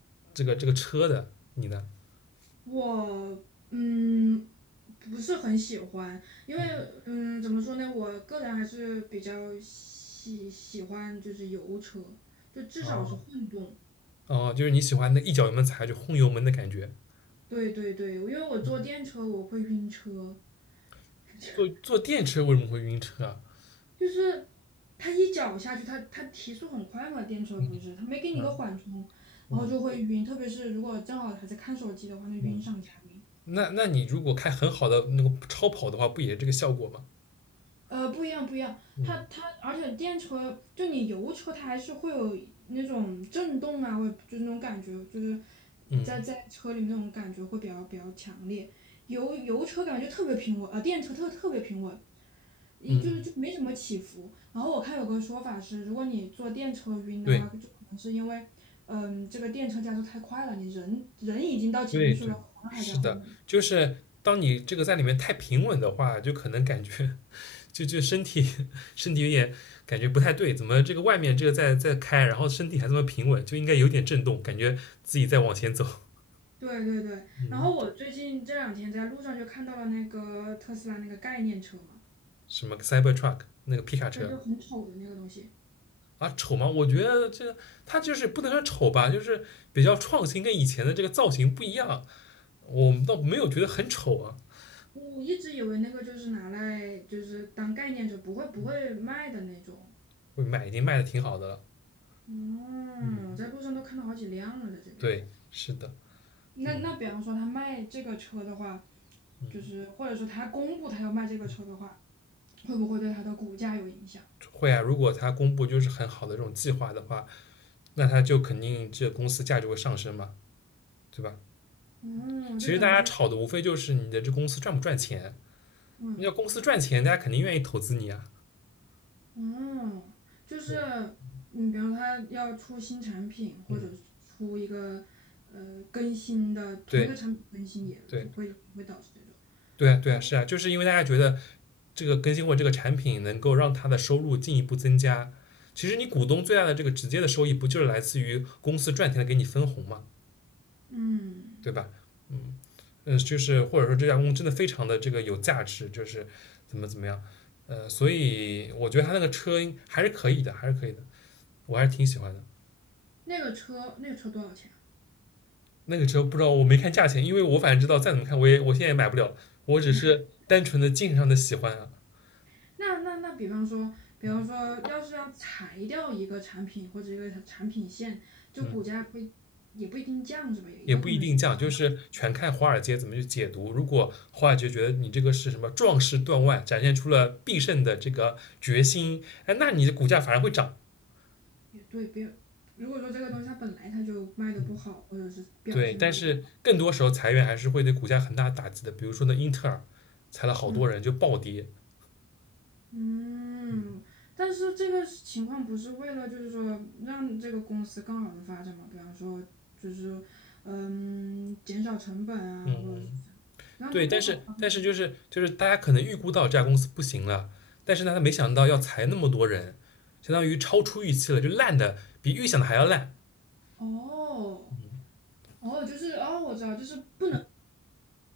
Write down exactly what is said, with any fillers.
这个这个车的，你呢？我嗯不是很喜欢，因为嗯嗯怎么说呢，我个人还是比较喜喜欢就是油车，就至少是哦混动。哦，就是你喜欢那一脚油门踩下去轰油门的感觉。对对对，因为我坐电车我会晕车，坐坐电车为什么会晕车啊？就是它一脚下去，它它提速很快嘛，电车不是，它没给你个嗯缓冲，然后嗯就会晕，特别是如果正好还在看手机的话，那晕嗯，上加晕。那那你如果开很好的那个超跑的话，不也是这个效果吗？呃，不一样，不一样，它嗯它，而且电车就你油车，它还是会有那种震动啊，或者就是那种感觉，就是在嗯在车里面那种感觉会比较比较强烈。油油车感觉就特别平稳，呃，电车特特别平稳，一就是嗯，就没什么起伏。然后我看有个说法是，如果你坐电车晕的话，对就可能是因为，嗯，这个电车加速太快了，你人人已经到前面去了，对对，魂还在是的，后面。就是当你这个在里面太平稳的话，就可能感觉就就身体身体有点感觉不太对，怎么这个外面这个在在开，然后身体还这么平稳，就应该有点震动，感觉自己在往前走。对对对，然嗯，后我最近这两天在路上就看到了那个特斯拉那个概念车嘛，什么 Cybertruck 那个皮卡对，就车很丑的那个东西。啊，丑吗？我觉得这个它就是不能说丑吧，就是比较创新，跟以前的这个造型不一样，我倒没有觉得很丑啊。我一直以为那个就是拿来就是当概念车，不会不会卖的那种。会卖已经卖的挺好的了。嗯，我嗯，在路上都看到好几辆了，在这边。对，是的。嗯那那比方说他卖这个车的话，就嗯，是或者说他公布他要卖这个车的话，会不会对他的股价有影响？会啊。如果它公布就是很好的这种计划的话，那它就肯定这公司价值会上升嘛，对吧？嗯，其实大家就等于说，炒的无非就是你的这公司赚不赚钱。嗯要公司赚钱，大家肯定愿意投资你啊。嗯，就是对，嗯，比方说他要出新产品，或者嗯，出一个呃更新的同一个对产品更新也就对会会导致这种。对啊，对啊，是啊，就是因为大家觉得这个更新或这个产品能够让它的收入进一步增加。其实你股东最大的这个直接的收益，不就是来自于公司赚钱的给你分红嘛，嗯对吧？嗯嗯，就是或者说这家公司真的非常的这个有价值，就是怎么怎么样，呃，所以我觉得他那个车还是可以的，还是可以的，我还是挺喜欢的。那个车那个车多少钱啊？那个车不知道我没看价钱，因为我反正知道再怎么看我也我现在也买不了，我只是单纯的精神上的喜欢啊。那那那比方说，比方说，要是要裁掉一个产品或者一个产品线，就股嗯。价会也不一定降是吧？也也有可能是不一定降，就是全看华尔街怎么去解读。如果华尔街觉得你这个是什么壮士断腕，展现出了必胜的这个决心，哎，那你的股价反而会涨。也对，别如果说这个东西它本来它就卖的不好，或者是表对，现不，但是更多时候裁员还是会对股价很大打击的。比如说呢，英特尔裁了好多嗯人就暴跌。嗯，但是这个情况不是为了就是说让这个公司更好的发展嘛？比方说就是嗯减少成本啊，或者是嗯，让它对，但是更好发展。但是就是就是大家可能预估到这家公司不行了，但是呢，他没想到要裁那么多人，相当于超出预期了，就烂的比预想的还要烂。哦哦，就是哦，我知道，就是不能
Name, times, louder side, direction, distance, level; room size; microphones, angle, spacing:
voice 1, 0.4-1.3 1.6-1.9 6.6-6.7 12.8-13.2 14.3-16.9 21.6-23.4 27.6-27.7 28.3-28.5 29.5-29.7 32.4-32.6 33.5-37.0 39.0-39.2 45.9-46.1 52.9-53.1 57.3-57.5 61.9-62.2 62.8-63.2 63.5-76.0 77.4-77.7 82.5-84.3 86.2-92.2 92.6-94.8 98.6-98.7 100.4-101.6 103.0-103.2 105.0-105.3 105.5-105.9 106.7-106.8 109.4-109.5 114.4-117.4 118.0-120.3 121.2-121.4 122.6-125.3 126.2-128.3 130.7-130.8 133.7-133.9 136.9-137.1 137.8-138.3 139.8-141.5 142.0-145.4 145.8-150.0 151.7-151.9 152.3-152.6 153.1-157.2 157.7-161.1 161.7-162.4 165.9-171.9 178.6-178.8 180.9-190.7 194.6-194.7 195.7-199.8 200.3-201.7 212.7-213.3 213.9-217.5 217.9-219.7 220.2-223.1 224.9-225.0, left 5 dB, 50° left, 0.4 m, -25 dB
voice 2, 2.7-3.4 3.7-4.5 4.9-12.2 12.5-13.8 17.5-20.4 21.3-21.6 24.0-24.4 25.0-33.2 37.9-52.0 52.8-62.4 62.6-63.3 76.6-82.0 84.1-85.5 94.9-99.9 102.3-105.1 106.6-108.8 109.5-111.9 112.6-114.2 122.0-123.2 126.0-126.3 129.3-130.1 130.5-131.1 131.5-134.0 134.2-139.3 140.1-140.2 150.9-151.7 163.3-164.7 169.9-170.1 172.5-179.3 179.7-181.3 181.6-181.8 191.7-192.4 192.8-196.2 200.7-200.8 202.9-209.5 209.8-213.4 213.8-214.7 223.8-224.7 225.6-227.4, right 1 dB, 45° right, 1.6 m, -34 dB
11.5 x 6.9 x 2.4 m
head